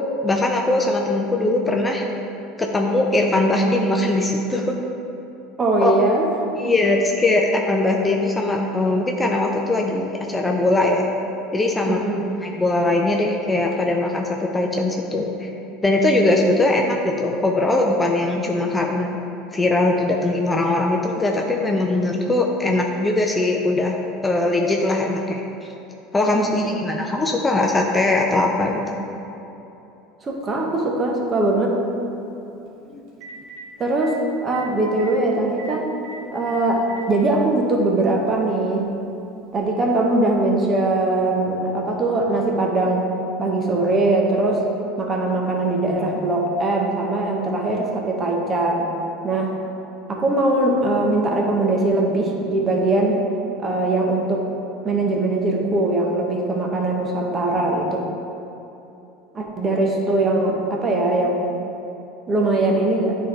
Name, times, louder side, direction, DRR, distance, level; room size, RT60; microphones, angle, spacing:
voice 1, 0.2-2.0 2.6-4.8 5.8-5.9 6.6-11.1 11.5-15.5 15.8-19.2 19.5-24.0 24.2-25.4 26.1-29.0 32.9-33.0, left 2 dB, 15° left, 0 dB, 0.6 m, -21 dB
voice 2, 5.6-6.3 6.5-6.7 11.9-12.2 26.3-26.8 30.2-31.8 33.8-35.9 36.3-38.9 39.5-43.1 43.4-44.6 45.0-48.9 49.2-49.5 50.1-53.2 53.6-54.5 54.8-58.0 59.3-61.5 62.3-63.2, right 2 dB, 30° right, 0 dB, 1.0 m, -21 dB
Telephone, 30.4-30.5 32.7-32.8 33.1-33.6 34.0-34.1 34.5-34.6 34.9-35.1 35.6-35.7 36.0-36.1 36.5-37.0 38.0-38.1 39.6-39.7, right 3 dB, 65° right, 1.4 m, -39 dB
9.1 x 3.6 x 3.2 m, 2.9 s
hypercardioid pair, 90°, 0 cm